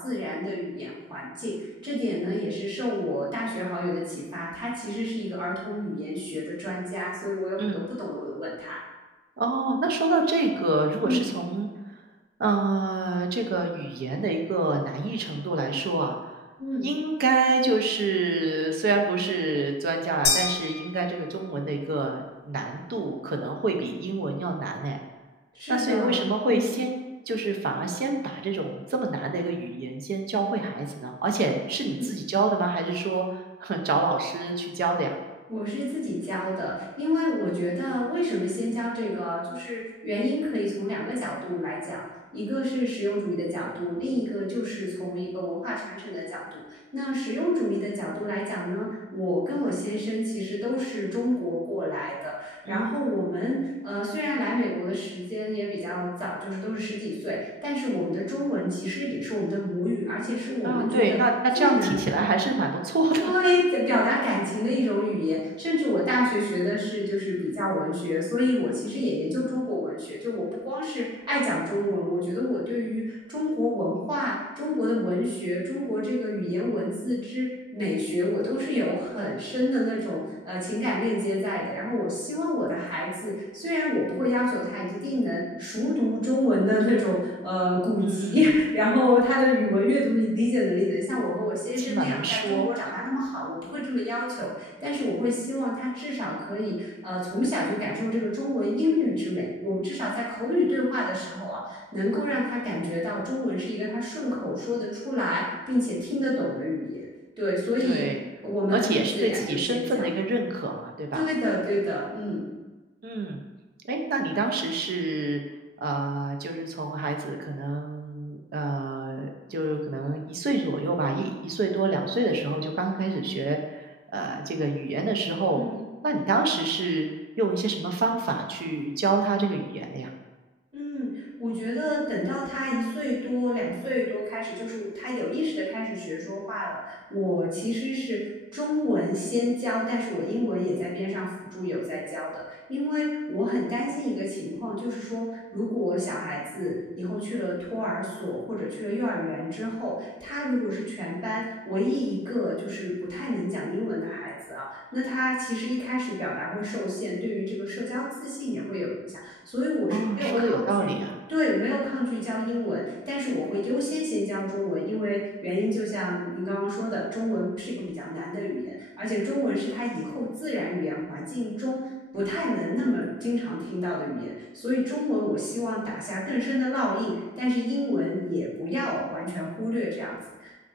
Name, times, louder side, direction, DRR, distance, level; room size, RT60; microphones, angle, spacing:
voice 1, 0.0-1.5 1.8-8.8 11.0-11.3 16.6-16.9 25.5-26.7 32.0-32.1 35.5-42.0 42.3-61.2 61.6-62.0 63.2-107.1 107.4-108.0 108.4-110.0 111.1-112.4 125.5-125.8 130.7-138.2 138.5-160.9 161.3-171.8 172.1-180.5, left 1 dB, 25° right, -8 dB, 1.0 m, -28 dB
voice 2, 9.4-11.7 12.4-16.4 16.8-25.0 25.7-27.0 27.3-35.2 52.7-52.9 60.6-63.3 88.0-88.4 91.8-92.9 107.8-108.2 108.7-111.3 113.0-113.4 113.9-115.4 115.8-125.6 126.0-127.1 127.4-130.1 159.9-161.2, right 3 dB, 55° right, 4 dB, 0.3 m, -27 dB
sound 1, 20.2-21.7, left 4 dB, 65° left, 0.6 m, -28 dB
3.5 x 2.3 x 2.4 m, 1.2 s
head